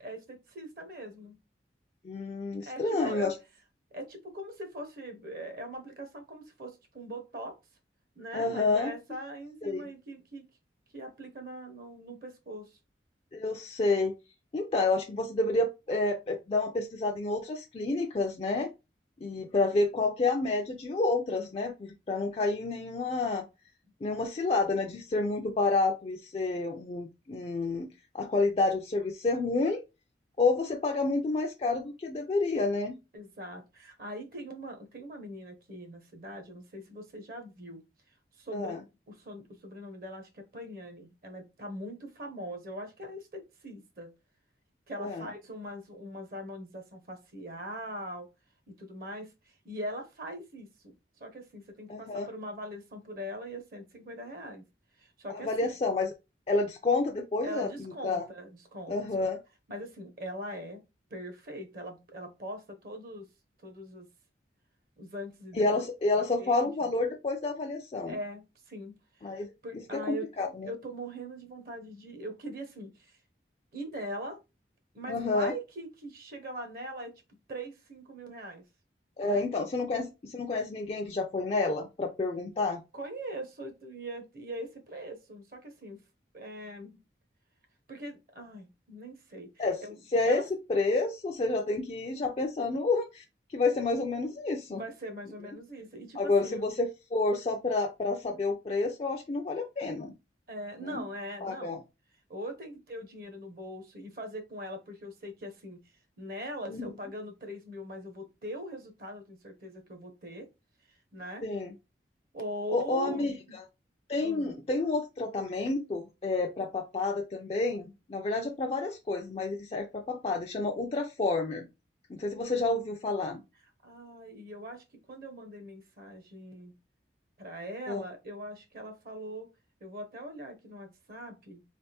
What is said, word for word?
é esteticista mesmo. Hum, estranho. É tipo, é, é tipo como se fosse, é uma aplicação como se fosse tipo um Botox, né? Uhum. Mas é essa enzima aí que, que, que aplica na, no, no pescoço. Eu sei. Então, eu acho que você deveria é, é, dar uma pesquisada em outras clínicas, né? E para ver qual que é a média de outras, né? Para não cair em nenhuma, nenhuma cilada, né? De ser muito barato e ser um, um- a qualidade do serviço ser ruim, ou você paga muito mais caro do que deveria, né? Exato. Aí tem uma, tem uma menina aqui na cidade, eu não sei se você já viu. Sobre, Ah, o, so- o sobrenome dela acho que é Pagnani. Ela é- tá muito famosa. Eu acho que ela é esteticista. Que ela ah, faz umas, umas harmonização facial e tudo mais. E ela faz isso. Só que assim, você tem que passar por aham. uma avaliação por ela e é cento e cinquenta reais. Só que assim, Avaliação, mas ela desconta depois ela da, da... desconta, desconta, desconta. Aham. Mas assim, ela é perfeita. Ela, ela posta todos, todos os, os antes e E ela, depois e do ela só fala o paciente. valor depois da avaliação. É, sim. Aí, Por- isso que é ah, eu, complicado, né? eu tô morrendo de vontade de. Eu queria assim, ir nela, mas vai Aham. que, que chega lá nela é tipo três cinco mil reais. É, Aí então, você não conhece, você não conhece ninguém que já foi nela para perguntar? conheço e é, e é esse preço. Só que assim, é, porque, ai, nem sei. É, se Eu, se é ela esse preço, você já tem que ir já pensando que vai ser mais ou menos isso. vai ser mais ou menos isso. E tipo Agora, se assim, você for só para para saber o preço, eu acho que não vale a pena, é, né? não, é, não. Pagar. Ou eu tenho que ter o dinheiro no bolso e fazer com ela, porque eu sei que assim, nela, se eu Uhum. pagando três mil, mas eu vou ter o resultado, eu tenho certeza que eu vou ter, né? Sim. Ô, ô, Ou. amiga, hum, tem, tem um outro tratamento para papada também. Na verdade, é para várias coisas, mas ele serve para papada. Chama Ultraformer. Não sei se você já ouviu falar. ah, e eu acho que quando eu mandei mensagem para Ah, ela, eu acho que ela falou, eu vou até olhar aqui no WhatsApp,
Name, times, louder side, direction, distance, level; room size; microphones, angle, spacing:
voice 1, 0.0-1.4 2.6-3.3 3.9-7.5 8.2-10.5 10.9-12.8 33.1-37.8 38.4-38.7 39.1-44.1 44.9-48.3 48.7-50.9 51.2-54.6 55.0-55.5 57.4-59.3 59.7-60.8 61.1-63.3 63.6-64.1 65.0-65.8 66.2-66.9 68.1-70.2 70.6-73.2 73.7-74.4 74.9-77.1 77.5-78.6 79.2-79.5 82.9-86.0 86.3-87.0 87.9-90.0 90.2-90.4 94.7-96.7 100.5-101.8 102.3-105.8 106.2-110.5 110.9-111.4 112.3-113.6 114.2-114.6 123.8-126.7 127.4-129.5 129.8-131.6, equal, 55° right, 0.7 m, -41 dB
voice 2, 2.0-3.3 8.3-8.9 9.6-9.9 13.3-14.1 14.5-18.7 19.2-23.5 24.0-27.9 28.1-29.8 30.4-33.0 38.5-38.8 45.0-45.3 51.9-52.3 55.3-56.1 56.5-58.3 58.9-59.4 65.5-68.2 69.2-69.5 69.9-70.7 75.1-75.5 79.2-82.8 89.6-89.8 90.1-90.4 90.7-93.2 93.5-94.8 96.2-100.1 100.8-101.0 101.4-101.8 106.7-106.9 111.4-111.7 112.7-113.6 114.1-121.7 122.1-123.4 127.9-128.0, left 3 dB, 35° left, 0.3 m, -29 dB
3.3 x 2.5 x 2.8 m
head